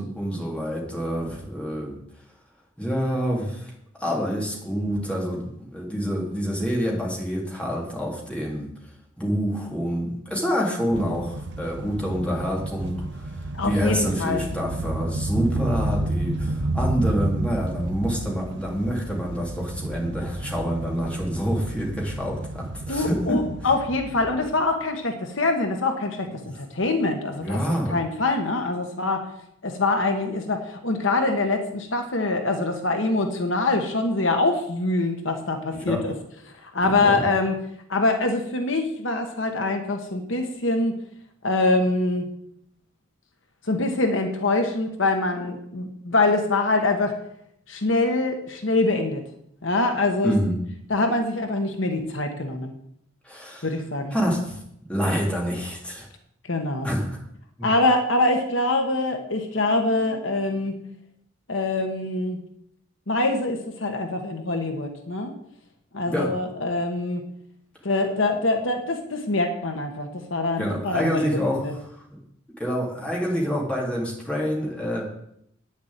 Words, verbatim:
und so weiter. Äh, ja, aber ist gut. Also diese, diese Serie basiert halt auf dem Buch und es war schon auch äh, gute Unterhaltung. Die ersten vier Staffeln war super, die anderen, naja, dann, musste man, dann möchte man das doch zu Ende schauen, wenn man schon so viel geschaut hat. Auf jeden Fall. Und es war auch kein schlechtes Fernsehen, es war auch kein schlechtes Entertainment, also das ja. auf keinen Fall. Ne? Also es war, es war eigentlich, es war, und gerade in der letzten Staffel, also das war emotional schon sehr aufwühlend, was da passiert ja. ist. Aber, ja. ähm, aber also für mich war es halt einfach so ein bisschen, ähm, so ein bisschen enttäuschend, weil man, weil es war halt einfach schnell, schnell beendet. Ja, also mhm. da hat man sich einfach nicht mehr die Zeit genommen, würde ich sagen. Passt leider nicht. Genau. Aber, aber ich glaube, ich glaube, ähm, ähm, Meise ist es halt einfach in Hollywood, ne? Also, ja. ähm, da, da, da, das, das merkt man einfach. Das war dann. Genau, das war eigentlich auch. Genau, eigentlich auch bei dem Strain, äh,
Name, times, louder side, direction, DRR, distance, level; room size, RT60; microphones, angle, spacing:
voice 1, 0.0-2.0 2.8-3.7 4.0-8.7 9.2-23.4 26.4-26.5 27.4-28.0 35.7-36.0 36.8-37.3 50.2-50.6 53.2-53.7 54.1-54.6 54.9-56.1 56.8-57.2 57.6-57.7 66.1-66.3 70.6-72.2 72.6-75.0, equal, 5° left, -3 dB, 3.5 m, -27 dB
sound 1, 10.9-24.8, right 1 dB, 60° right, 0.7 m, -31 dB
voice 2, 13.5-14.4 22.9-26.3 26.6-29.2 29.6-36.1 36.6-37.6 37.9-40.9 41.4-42.3 43.7-47.1 47.7-49.2 49.6-50.3 50.9-52.7 53.6-54.1 56.5-56.9 57.6-60.8 61.5-62.4 63.1-65.3 65.9-67.2 67.8-71.7, left 2 dB, 70° left, 5 dB, 1.4 m, -24 dB
9.5 x 7.3 x 9.0 m, 0.74 s
head